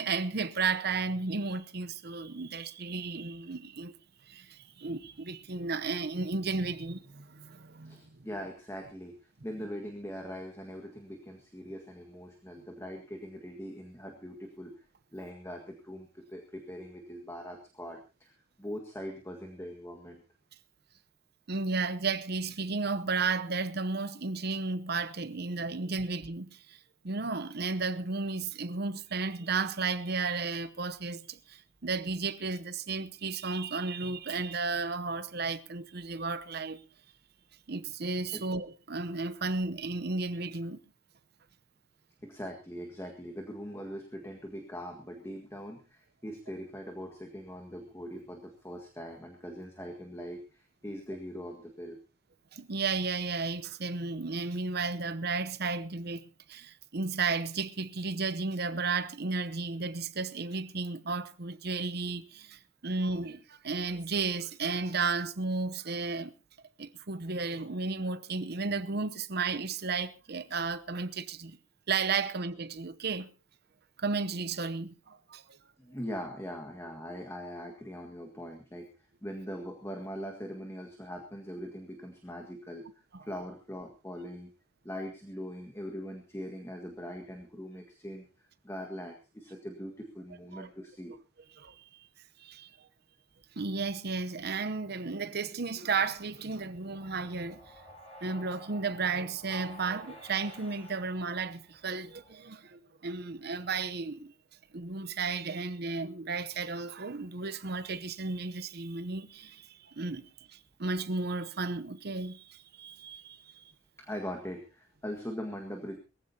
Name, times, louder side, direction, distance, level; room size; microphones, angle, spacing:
voice 1, 0.0-4.0 4.3-8.0 21.5-26.8 27.0-36.8 37.7-40.8 52.5-66.3 66.8-71.6 71.9-73.3 74.0-75.4 83.1-83.2 90.5-90.7 91.6-92.1 92.4-92.7 93.6-97.6 98.2-104.3 104.7-110.2 110.5-113.5, right 4 dB, 55° right, 0.9 m, -33 dB
voice 2, 7.8-9.1 9.4-14.7 15.1-18.3 18.6-20.2 38.3-38.4 42.2-52.0 75.8-78.9 79.2-84.5 84.8-88.2 88.6-91.1 114.0-116.0, equal, 15° left, 1.7 m, -41 dB
sound 1, 96.1-102.3, left 1 dB, 30° left, 7.4 m, -52 dB
22.0 x 15.0 x 2.9 m
head